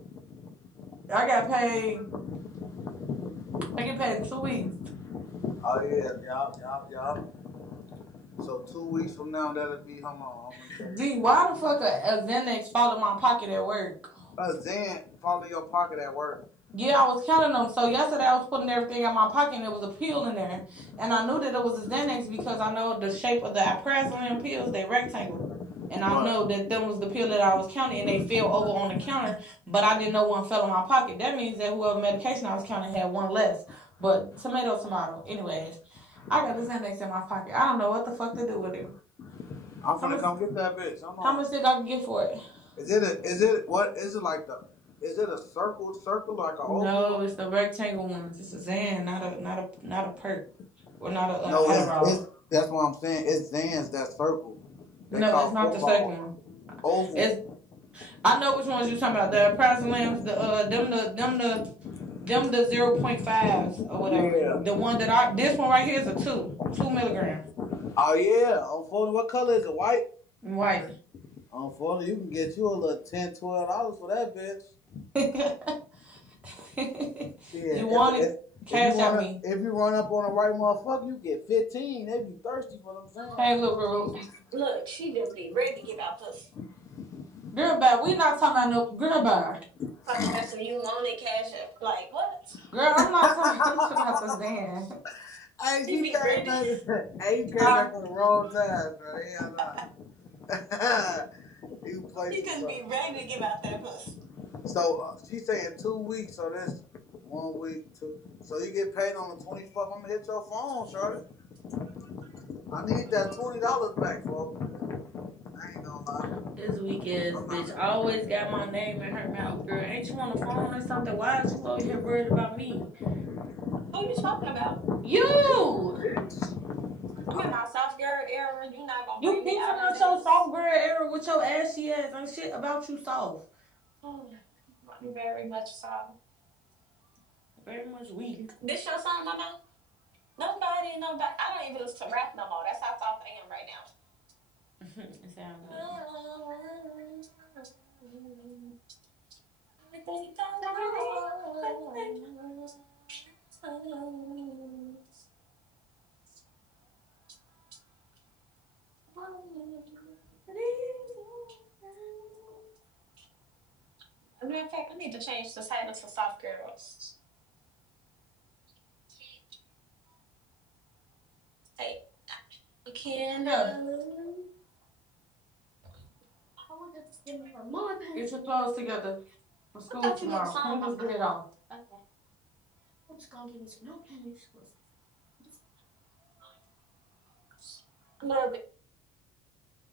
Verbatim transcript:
I got paid. I get paid in two weeks. Oh yeah, y'all, y'all, y'all. So two weeks from now, that'll be how long? D, why the fuck a Xanax fall in my pocket at work? A Xan fall in your pocket at work? Yeah, I was counting them. So yesterday I was putting everything in my pocket and there was a pill in there. And I knew that it was a Xanax because I know the shape of the Alprazolam pills, they rectangle. And I know that them was the pill that I was counting and they fell over on the counter. But I didn't know one fell in my pocket. That means that whoever medication I was counting had one less. But tomato, tomato. Anyways, I got this Xanax in my pocket. I don't know what the fuck to do with it. I'm finna come get that bitch. I'm how much think I can get for it? Is it a, is it, what, is it like the, is it a circle, circle like a oval? No, it's the rectangle ones. It's a Xan, not a, not a, not a perk. Or not a, no, uh, it's, it's, that's what I'm saying. It's Xans that circle. They no, it's not the second one. Oval. It's, I know which ones you're talking about. The Alprazolam, the, uh, them the, them the, them the zero point fives or whatever. Yeah. The one that I, this one right here is a two, two milligrams. Oh yeah, unfortunately, what color is it? White? White. Unfortunately, you can get you a little ten, twelve dollars for that bitch. Yeah, you want if, it? If, Cash at me. If you run up on the right motherfucker, you get fifteen. They be thirsty for them saying. Hey, look, girl. Look, she just be ready to get out this. Girl, bye. We not talking about no girl, bye. Talking about some you want it, cash up. Like, what? Girl, I'm not talking about this damn. Hey, she be ready. Hey, you came back on the wrong time, bro. Hell nah. You play. She couldn't be ready to give out that pussy. So uh, she's saying two weeks, so that's one week, two. So you get paid on the twenty-fourth. I'm gonna hit your phone, shorty. I need that twenty dollars back, folks. I ain't gonna lie. This week is bitch always got my name in her mouth, girl. Ain't you on the phone or something? Why is you over here worried about me? Who you talking about? You! I'm in my soft girl era. You not gonna You be talking about your soft girl era with your ashy ass and shit about you soft. Oh, I'm very much soft. Very much weak. This your song, Mama? Nobody, nobody. I don't even listen to rap no more. That's how soft I am right now. It sounds As a matter of fact, I need to change the title to Soft Girls. Hey, can uh, get your clothes together for school tomorrow. Come on, get it off. Okay. I'm just gonna give me some no panties. A little bit.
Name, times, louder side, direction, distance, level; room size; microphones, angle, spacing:
voice 1, 0.0-1.1 1.9-11.3 14.3-16.4 20.2-20.3 20.6-21.0 22.0-22.1 22.4-22.6 24.0-24.7 25.2-26.7 27.3-27.6 27.9-29.4 30.1-30.2 35.6-35.7 36.1-36.3 39.2-41.4 42.8-44.6 45.0-47.2 50.9-51.0 51.5-52.2 52.5-56.1 56.5-57.3 58.0-58.2 58.8-60.9 61.3-62.5 62.8-65.6 66.0-70.0 70.6-70.9 71.5-74.6 74.9-75.1 77.5-78.3 78.7-84.3 86.6-86.7 86.9-87.6 88.1-88.2 89.2-89.3 89.8-90.5 93.0-94.5 95.0-99.7 100.5-102.3 102.6-103.1 103.6-103.8 104.2-106.8 107.2-111.2 111.6-125.0 125.3-127.5, left 4 dB, 35° left, 0.4 m, -31 dB
voice 2, 1.1-2.0 3.8-4.6 10.6-13.9 16.7-25.4 25.9-29.3 29.7-35.7 36.3-38.9 40.0-40.2 41.2-42.5 46.7-50.4 51.0-52.1 55.1-56.3 57.2-57.3 57.9-61.6 62.2-66.5 66.8-67.4 70.4-70.9 75.1-75.8 76.1-76.2 76.4-78.2 78.7-79.4 83.4-84.2 87.5-89.6 92.7-93.5 93.9-94.9 97.6-97.8 116.5-122.8 125.0-126.0 129.2-133.4 137.7-138.4 145.0-145.1 145.4-145.7 150.6-151.2 151.6-152.1 160.5-162.6 167.0-167.1 173.4-173.7 176.7-179.2 179.7-181.4 181.7-181.8 183.3-184.3, right 1 dB, 15° right, 0.9 m, -27 dB
voice 3, 84.5-86.5 90.1-92.7 95.9-96.6 97.7-97.8 98.4-98.5 99.7-99.8 102.3-104.1 113.3-113.4 123.9-124.7 127.3-130.2 134.0-134.4 134.8-136.1 138.4-139.6 140.4-143.8 145.6-147.7 148.0-148.7 149.8-152.8 153.1-153.3 153.6-155.2 159.2-160.1 163.2-163.3 164.4-167.0 169.1-169.4 171.8-171.9 172.3-172.4 172.9-174.5 177.4-177.5 179.9-181.2 186.4-186.5 187.6-187.8 188.2-188.6, right 4 dB, 60° right, 0.8 m, -34 dB
2.4 x 2.3 x 3.2 m
cardioid pair, 155°, 9 cm